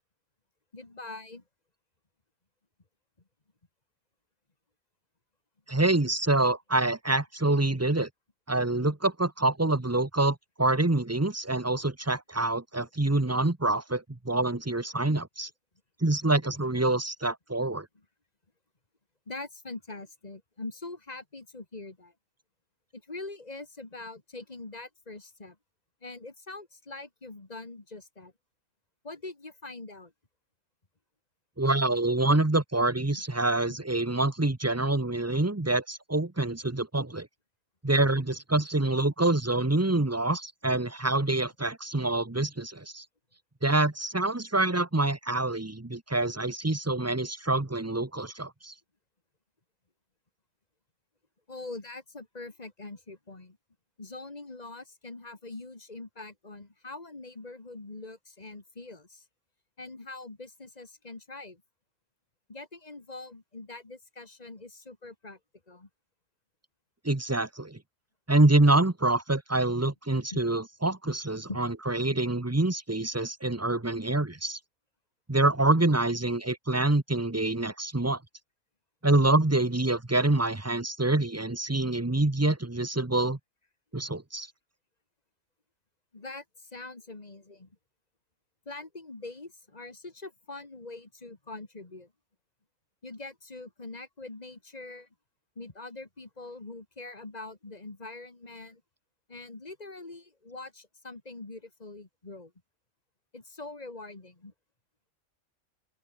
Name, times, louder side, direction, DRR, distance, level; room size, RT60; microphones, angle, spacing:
voice 1, 0.7-1.4 19.3-22.1 22.9-25.6 26.0-28.3 29.0-30.1 33.1-33.2 33.7-33.8 51.5-53.6 54.0-59.2 59.8-61.6 62.5-65.4 65.7-65.9 70.3-70.4 71.5-71.6 86.1-87.8 88.7-92.1 93.0-95.1 95.6-98.8 99.3-102.5 103.3-104.5, left 2 dB, 30° left, 2.2 m, -43 dB
voice 2, 5.7-8.1 8.5-15.5 16.0-17.9 31.6-37.3 37.8-43.0 43.6-48.7 67.0-67.8 68.3-74.6 75.3-78.2 79.0-83.4 83.9-84.5, right 2 dB, 10° right, 1.1 m, -26 dB
open air
omnidirectional pair, 1.5 m